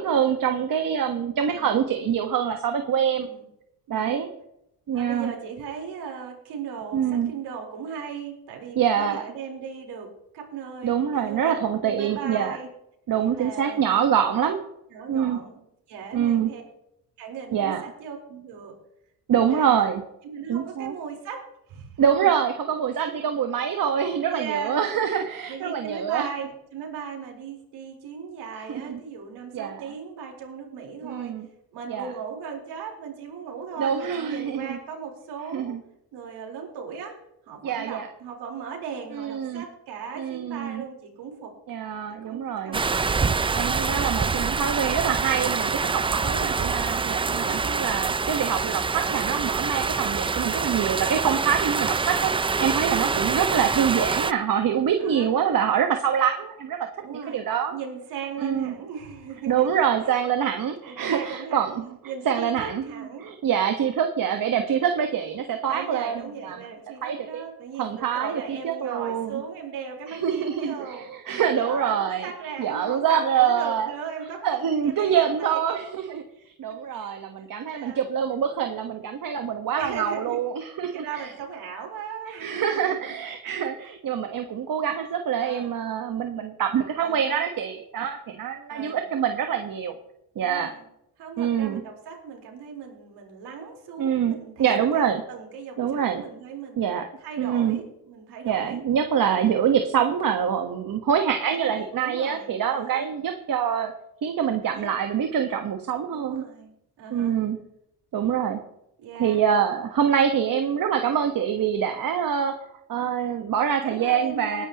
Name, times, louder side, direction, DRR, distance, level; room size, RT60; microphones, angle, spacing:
voice 1, 0.0-3.3 3.9-4.3 4.9-5.3 6.9-7.3 8.8-9.2 10.8-12.6 13.1-14.6 15.1-15.4 16.1-16.5 17.5-17.8 19.3-20.0 20.5-20.9 22.0-26.3 28.7-29.0 29.5-29.8 31.0-31.5 31.9-32.1 33.8-34.8 35.5-35.8 37.6-38.1 39.1-39.6 40.2-40.8 41.7-42.8 43.6-56.8 57.1-57.7 58.4-58.7 59.5-61.8 62.2-62.8 63.2-66.6 67.0-67.4 67.8-69.4 70.1-72.2 72.6-73.9 74.4-76.0 76.6-81.3 82.4-89.9 90.3-90.7 91.4-91.8 94.0-95.2 95.8-96.2 96.8-97.0 97.4-97.8 98.4-103.9 104.2-106.4 107.1-107.6 108.1-108.6 109.2-112.6 112.9-114.7, right 8 dB, 55° right, 5 dB, 1.5 m, -25 dB
voice 2, 1.2-1.8 3.1-3.5 3.9-4.3 4.9-12.7 13.2-14.1 14.9-15.6 15.9-16.6 17.2-17.7 18.0-18.7 19.3-19.9 20.2-21.4 21.7-22.3 24.3-24.9 25.5-31.4 31.7-35.8 36.1-37.1 37.5-41.5 42.2-43.9 46.1-46.8 47.1-47.6 52.9-53.2 55.0-55.3 57.0-57.4 57.7-59.8 60.1-60.2 60.8-61.7 62.0-63.3 65.7-74.4 74.8-75.8 76.1-76.2 76.7-78.0 79.7-80.4 80.8-83.0 85.3-85.7 87.0-87.4 88.7-89.0 90.4-90.9 91.2-96.9 97.2-98.8 99.3-99.7 101.6-103.1 104.7-104.9 106.1-106.7 107.0-107.4 109.0-109.4 113.8-114.7, right 6 dB, 85° right, 1 dB, 4.4 m, -38 dB
sound 1, 42.7-54.3, right 4 dB, 15° right, 0.3 m, -25 dB
20.0 x 11.0 x 3.1 m, 0.78 s
cardioid pair, 100°, 40 cm